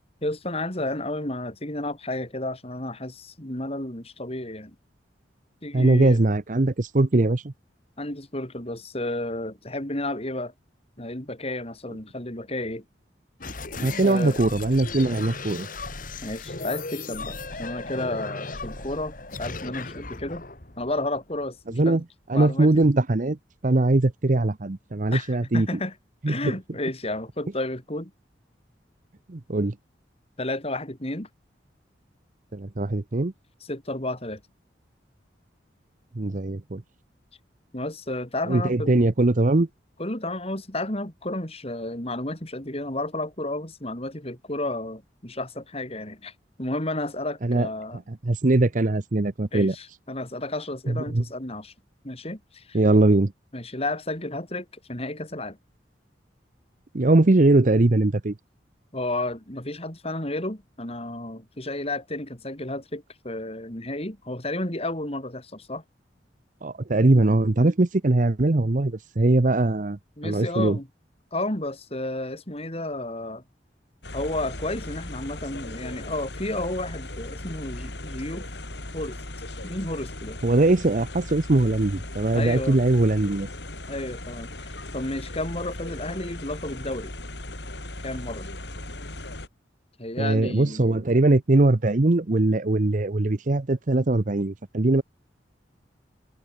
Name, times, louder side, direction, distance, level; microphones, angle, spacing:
voice 1, 0.2-4.7 5.6-6.2 8.0-10.5 11.0-12.8 14.0-14.4 16.2-19.1 19.4-20.4 20.8-22.0 22.3-22.8 25.1-25.9 26.3-28.1 30.4-31.3 33.6-34.4 37.7-39.1 40.0-46.3 46.6-48.0 49.5-51.7 52.0-52.8 53.5-55.6 58.9-65.8 70.2-70.9 71.3-73.4 74.1-78.4 78.9-79.2 79.6-80.4 82.3-82.8 83.9-84.7 84.9-87.1 88.0-88.5 90.0-91.1, left 1 dB, 35° left, 4.7 m, -32 dB
voice 2, 5.7-7.5 13.8-15.7 21.7-22.0 22.3-23.4 23.6-25.7 26.2-26.5 29.3-29.7 32.5-33.3 36.2-36.8 38.5-39.7 47.4-47.7 48.2-49.7 50.9-51.2 52.7-53.3 56.9-58.3 66.6-70.8 80.4-83.5 90.2-95.0, right 2 dB, 45° right, 0.8 m, -21 dB
sound 1, 13.4-21.6, left 3 dB, 50° left, 3.0 m, -36 dB
sound 2, 74.0-89.5, left 1 dB, 70° left, 4.4 m, -38 dB
head